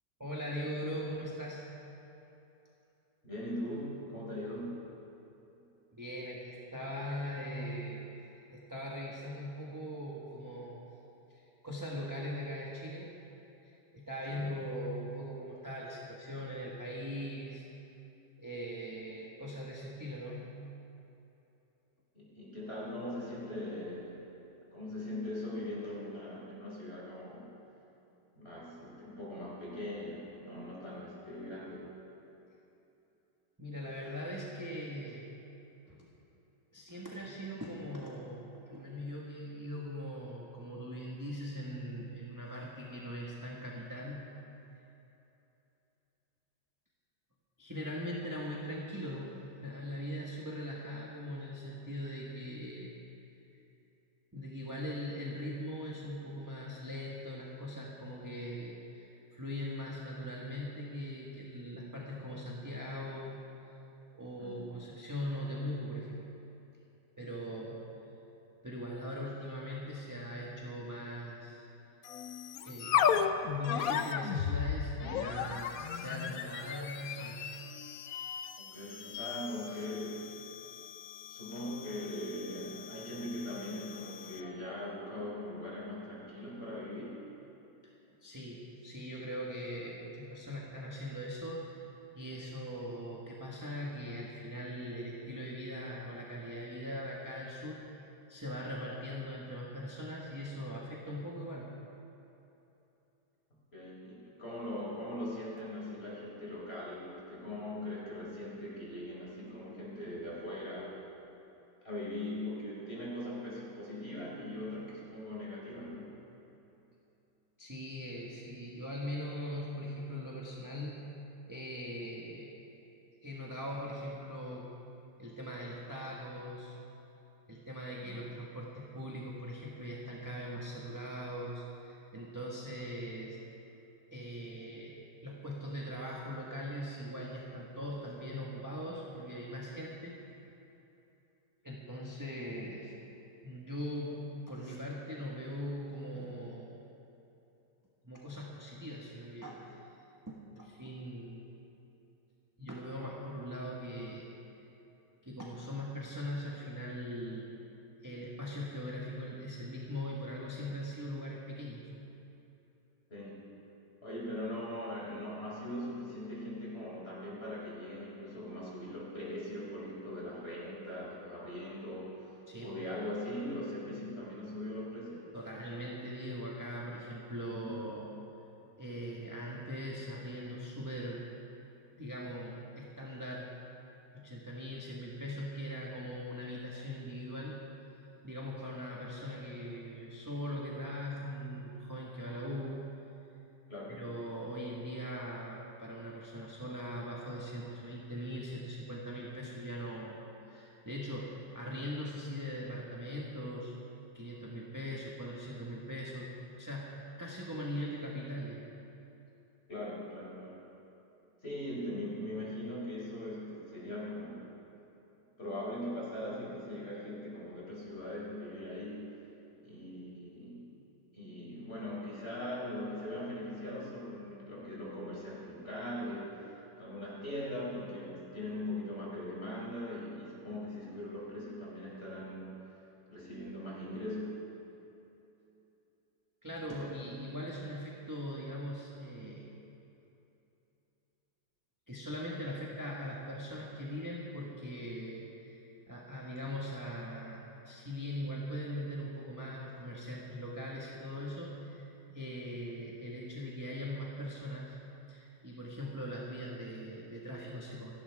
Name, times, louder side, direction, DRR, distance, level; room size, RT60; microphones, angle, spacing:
voice 1, 0.2-1.7 5.9-8.1 8.5-10.8 11.3-13.1 13.6-17.6 18.4-20.5 33.6-35.2 35.9-36.1 36.7-44.3 47.6-53.0 54.3-63.4 64.1-66.2 67.2-67.8 68.6-71.7 72.6-73.2 73.5-77.4 88.2-91.8 92.1-97.8 98.3-101.7 117.6-121.0 121.5-122.5 123.2-124.7 125.2-126.8 127.5-133.4 134.1-134.9 135.2-140.2 141.6-142.9 143.4-146.8 148.0-149.8 150.3-151.5 152.6-154.3 155.2-157.5 158.0-161.9 172.5-172.8 175.3-178.1 178.8-181.2 181.9-183.5 184.1-187.7 188.2-192.8 194.0-203.7 204.1-206.3 206.6-208.6 236.4-239.5 241.9-245.6 245.9-254.8 255.1-257.9, equal, 10° right, -4 dB, 1.4 m, -41 dB
voice 2, 3.2-4.9 14.3-14.4 22.1-24.3 24.7-27.6 28.3-31.9 64.4-64.7 78.7-80.3 81.3-87.2 103.7-110.9 111.8-116.2 128.0-128.2 163.1-163.4 164.0-172.3 172.6-175.3 177.5-177.8 193.7-194.0 209.7-210.6 211.4-214.4 215.4-219.1 219.6-220.7 221.1-232.6 233.1-234.4, left 1 dB, 35° left, -6 dB, 4.7 m, -40 dB
sound 1, 72.0-84.5, left 8 dB, 65° left, 0.9 m, -36 dB
28.0 x 11.5 x 3.6 m, 2.9 s
omnidirectional pair, 1.9 m